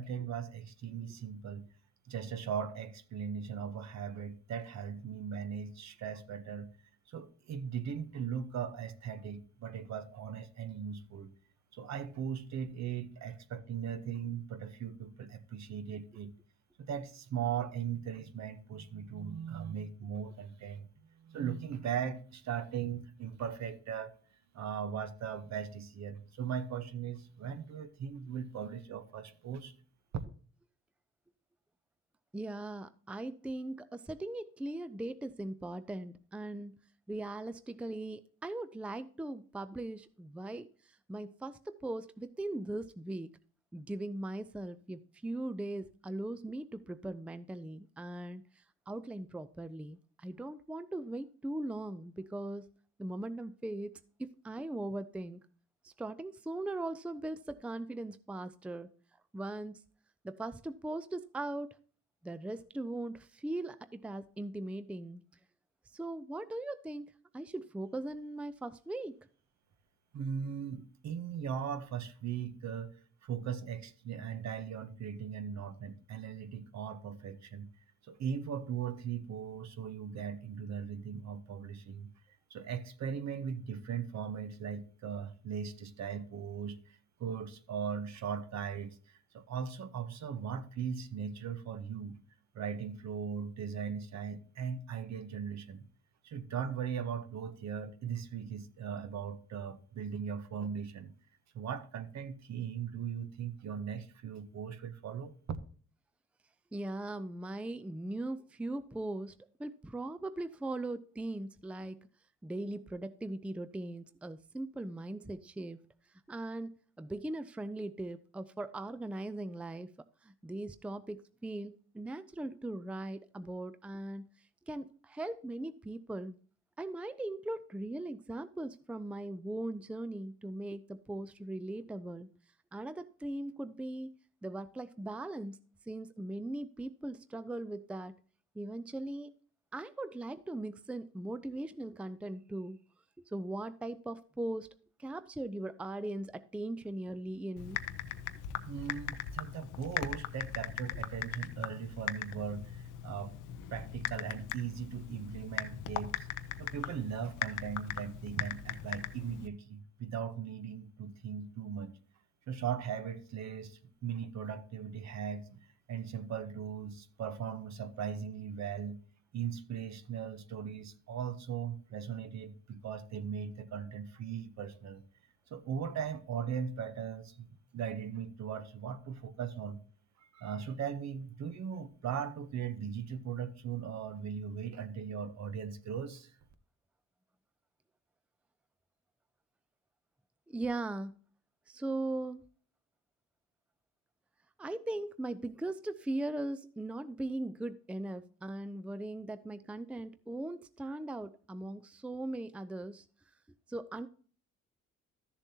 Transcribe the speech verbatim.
It was extremely simple, just a short explanation of a habit that helped me manage stress better. So it didn't look uh, aesthetic, but it was honest and useful. So I posted it expecting nothing, but a few people appreciated it. So that small encouragement pushed me to uh, make more content. So looking back, starting imperfect uh, uh, was the best decision. So my question is, when do you think you will publish your first post? Yeah, I think uh, setting a clear date is important, and realistically, I would like to publish why my first post within this week. Giving myself a few days allows me to prepare mentally and outline properly. I don't want to wait too long because the momentum fades if I overthink. Starting sooner also builds the confidence faster. Once the first post is out, the rest won't feel it as intimating. So, what do you think I should focus on my first week? Mm, in your first week, uh, focus ex- entirely on creating and not an analytic or perfection. So aim for two or three posts so you get into the rhythm of publishing. So experiment with different formats like uh, list style post, quotes or short guides. So also observe what feels natural for you, writing flow, design style, and idea generation. So don't worry about growth here. This week is uh, about uh, building your foundation. So what content theme do you think your next few posts will follow? Yeah, my new few posts will probably follow themes like daily productivity routines, a simple mindset shift, and a beginner friendly tip uh, for organizing life. These topics feel natural to write about and can help many people. I might include real examples from my own journey to make the post relatable. Another theme could be the work life balance, since many people struggle with that. Eventually, I would like to mix in motivational content too. So, what type of post captured your audience attention early in? Mm, so the posts that captured attention early for me were uh, practical and easy to implement tips. So people love content that they can apply immediately without needing to think too much. So short habits lists, mini productivity hacks, and simple tools performed surprisingly well. Inspirational stories also resonated because they made the content feel personal. So over time, audience patterns guided me towards what to focus on. Uh, so tell me, do you plan to create digital products soon, or will you wait until your audience grows? Yeah, so I think my biggest fear is not being good enough and worrying that my content won't stand out among so many others. So, un-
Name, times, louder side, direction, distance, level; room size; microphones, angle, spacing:
voice 1, 0.0-1.7 2.1-6.7 7.1-11.3 11.7-16.3 16.8-24.1 24.5-29.8 70.1-72.9 73.2-77.7 78.1-82.1 82.5-92.2 92.5-95.9 96.2-101.1 101.5-105.3 148.6-153.3 153.7-156.3 156.6-161.9 162.5-165.6 165.9-169.0 169.3-175.0 175.5-179.8 180.2-186.3, right 7 dB, 60° right, 0.9 m, -39 dB
voice 2, 32.3-36.8 37.1-43.3 43.7-52.6 53.0-55.4 55.8-58.9 59.3-59.8 60.2-61.8 62.2-65.2 65.9-69.2 106.7-112.1 112.4-115.8 116.3-119.9 120.2-124.2 124.7-126.4 126.8-132.3 132.7-134.1 134.4-135.6 135.9-138.1 138.6-139.3 139.7-142.8 143.2-144.7 145.0-147.8 190.5-191.1 191.7-192.4 194.6-203.0 203.7-204.1, right 2 dB, 5° right, 0.4 m, -39 dB
Typing, 147.6-159.5, left 11 dB, 90° left, 0.7 m, -40 dB
13.0 x 7.1 x 2.8 m
cardioid pair, 90°, 30 cm